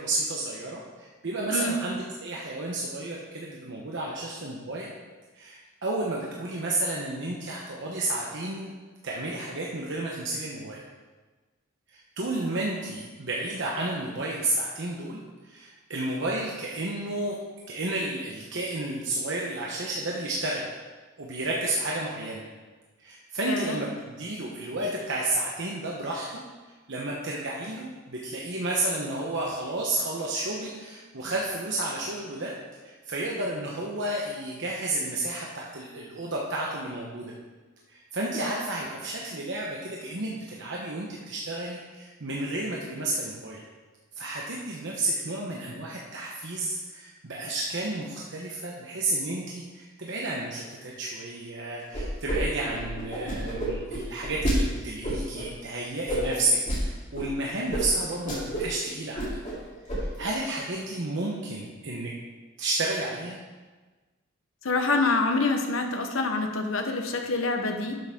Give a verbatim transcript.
بسيطة صغيرة، بيبقى مثلًا إمم. عندِك زي حيوان صغير كده بيبقى موجود على شاشة الموبايل، أول ما بتقولي مثلًا إن أنتِ هتقعدي ساعتين تعملي حاجات من غير ما تمسكي الموبايل، طول ما أنتِ بعيدة عن الموبايل الساعتين دول، الموبايل كإنه كإن ال الكائن الصغير اللي على الشاشة ده بيشتغل، وبيركّز في حاجة معيّنة، فأنتِ إمم. لمّا بتدّي له الوقت بتاع الساعتين ده براحته، لمّا بترجعي له بتلاقيه مثلًا إن هو خلاص خلّص شغل وخد فلوس على شغله ده، فيقدر إن هو يجهّز المساحة بتاعة ال الأوضة بتاعته اللي موجودة. فأنتِ عارفة هيبقى في شكل لعبة كده كإنِّك بتلعبي وأنتِ بتشتغلي من غير ما تبقي ماسكة الموبايل، فهتدّي لنفسِك نوع من أنواع التحفيز بأشكال مختلفة، بحيث إن أنتِ تبعدي عن المشتتات شوية، تبعدي عن الحاجات اللي بتلهيكِ، تهيّئي نفسِك، والمهام نفسها برضه ما تبقاش تقيلة عليكِ. هل الحاجات دي ممكن إنِّك تشتغلي عليها؟ صراحة أنا عمري ما سمعت أصلًا عن التطبيقات اللي في شكل لعبة دي،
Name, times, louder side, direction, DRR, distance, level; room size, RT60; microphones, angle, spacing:
voice 1, 0.0-4.9 5.3-8.7 9.0-10.8 11.9-17.4 17.7-20.6 21.2-22.4 23.0-26.4 26.9-32.5 32.8-37.3 37.9-43.6 44.1-59.4 59.9-62.1 62.6-63.4, right 2 dB, 60° right, -3 dB, 1.0 m, -31 dB
voice 2, 23.5-23.8 64.6-68.0, left 3 dB, 80° left, 4 dB, 0.9 m, -26 dB
sound 1, 51.9-52.4 52.6-54.6 55.0-55.4 56.1-56.8 57.1-57.2 57.7-57.8 58.1-58.7 59.0-59.6 59.9-60.2, right 1 dB, 40° left, 3.1 m, -30 dB
12.0 x 6.4 x 3.6 m, 1.3 s
head